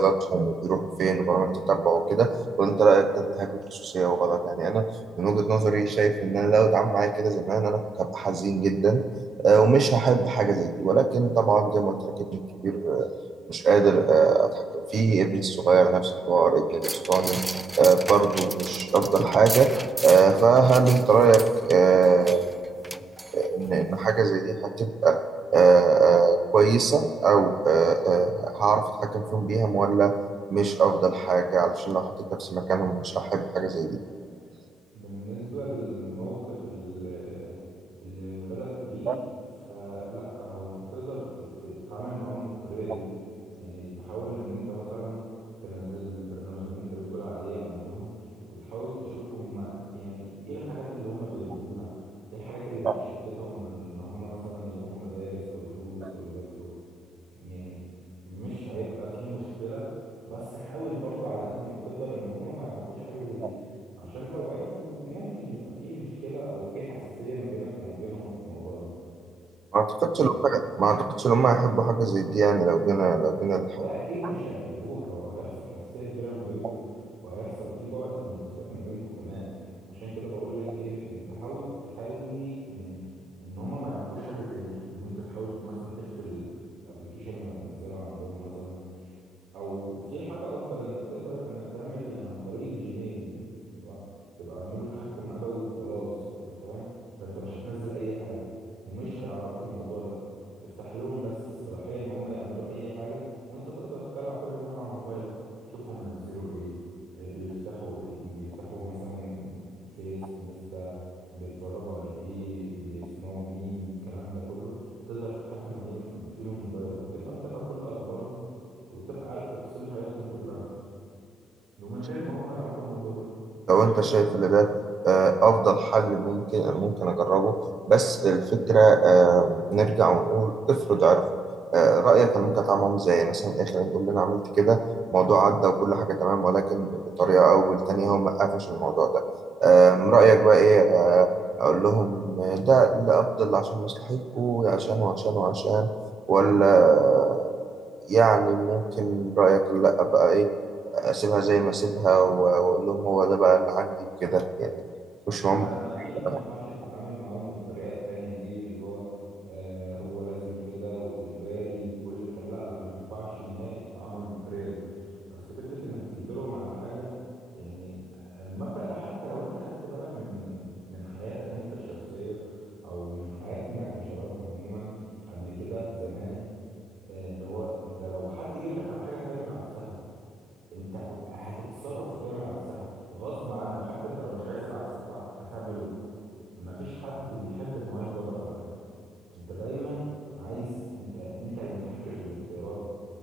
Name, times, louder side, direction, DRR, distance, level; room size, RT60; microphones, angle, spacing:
voice 1, 0.0-4.9 5.2-9.0 9.4-13.1 13.5-17.4 17.7-19.7 20.0-22.5 23.3-25.2 25.5-30.1 30.5-34.0 39.1-39.2 52.8-53.0 56.0-56.1 63.4-63.5 69.7-73.7 123.7-124.8 125.0-127.6 127.9-131.2 131.7-134.8 135.1-139.2 139.6-141.3 141.6-145.9 146.3-147.5 148.1-150.5 150.9-154.8 155.3-155.6 156.2-156.4, right 5 dB, 55° right, 9 dB, 1.0 m, -21 dB
Clothes Hangers Jingle Jangle, 16.8-23.7 24.1-24.2, right 1 dB, 10° right, 0.4 m, -35 dB
voice 2, 34.9-37.5 38.0-39.2 39.7-43.1 43.6-45.2 45.6-48.1 48.5-51.9 52.3-56.7 57.3-57.8 58.3-59.8 60.3-63.5 64.0-68.9 70.1-70.3 73.7-76.9 77.2-79.4 79.9-82.9 83.4-86.5 86.8-88.8 89.5-94.0 94.4-96.9 97.2-98.5 98.9-100.2 100.6-103.2 103.5-105.3 105.7-106.7 107.1-109.6 109.9-110.9 111.3-114.7 115.1-118.4 118.9-120.7 121.8-123.2 155.5-159.1 159.4-164.8 165.3-167.1 167.5-167.9 168.3-172.5 172.8-174.9 175.3-176.4 177.0-180.0 180.7-185.9 186.6-188.7 189.3-190.1 190.4-192.8, right 1 dB, 85° right, -6 dB, 4.6 m, -37 dB
21.0 x 16.0 x 3.4 m, 2.6 s
cardioid pair, 90°, 0 cm